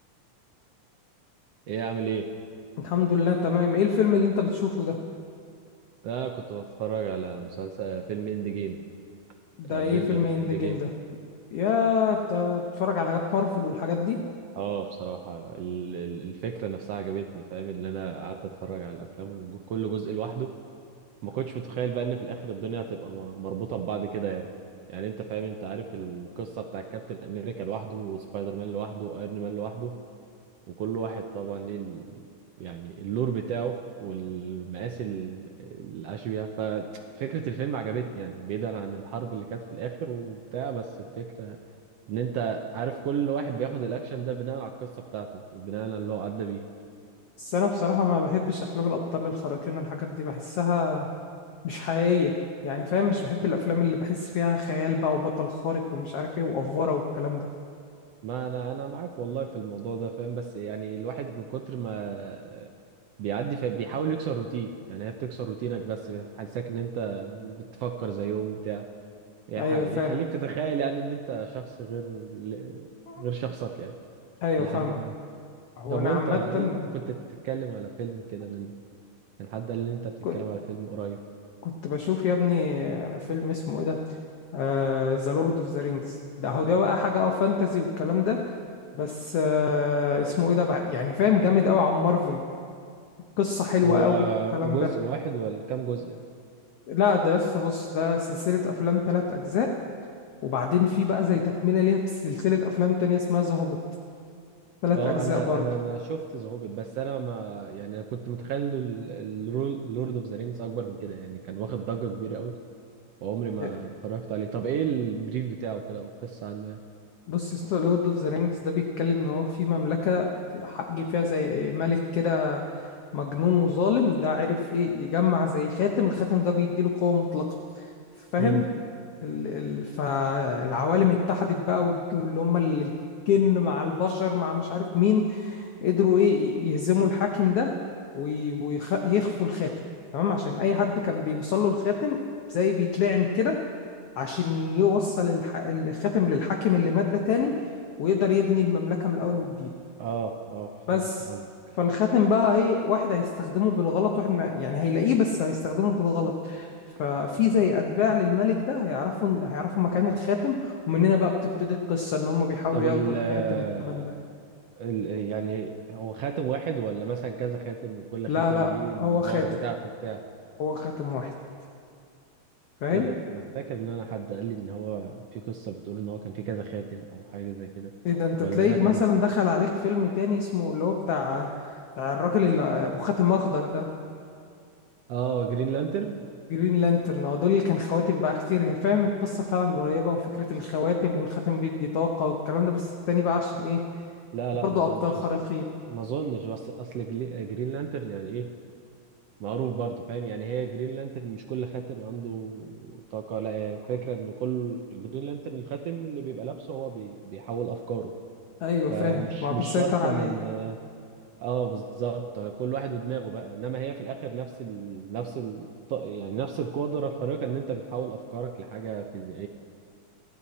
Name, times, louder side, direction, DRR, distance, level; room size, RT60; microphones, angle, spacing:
voice 1, 1.7-2.3 6.0-8.8 9.7-10.8 14.6-20.5 21.2-24.5 24.9-29.9 30.7-32.1 32.6-36.9 37.1-41.6 42.1-46.6 58.2-62.7 63.2-68.8 69.5-72.9 73.2-73.9 74.6-75.1 75.9-76.7 76.9-78.7 79.4-81.2 93.8-96.2 104.9-112.6 113.2-116.8 128.4-128.6 150.0-151.4 162.7-164.1 164.8-169.8 170.0-170.2 172.9-177.9 178.4-179.0 185.1-186.2 194.3-195.2 195.9-198.5 199.4-208.1 208.9-210.8 211.4-219.5, right 7 dB, 75° right, 4 dB, 1.5 m, -32 dB
voice 2, 2.8-5.0 9.6-10.9 11.5-14.2 47.4-51.1 51.6-52.3 52.6-57.5 69.6-70.2 73.1-73.2 74.4-75.0 75.8-76.9 80.2-80.4 81.6-84.0 84.5-88.5 88.9-92.4 93.4-94.3 94.5-94.9 96.9-99.7 100.4-103.8 104.8-105.6 113.6-113.7 117.3-120.3 120.5-127.4 127.7-127.9 128.3-128.7 129.2-132.9 133.3-137.7 138.1-139.7 140.1-142.2 142.5-143.6 144.2-147.5 148.0-149.7 150.9-151.3 151.8-156.7 157.0-164.1 168.3-168.7 169.0-169.4 170.6-171.3 172.8-173.1 178.0-183.9 186.5-193.8 194.6-195.7 208.6-210.3, left 6 dB, 65° left, 3 dB, 1.6 m, -25 dB
27.0 x 11.5 x 4.3 m, 2.4 s
omnidirectional pair, 3.6 m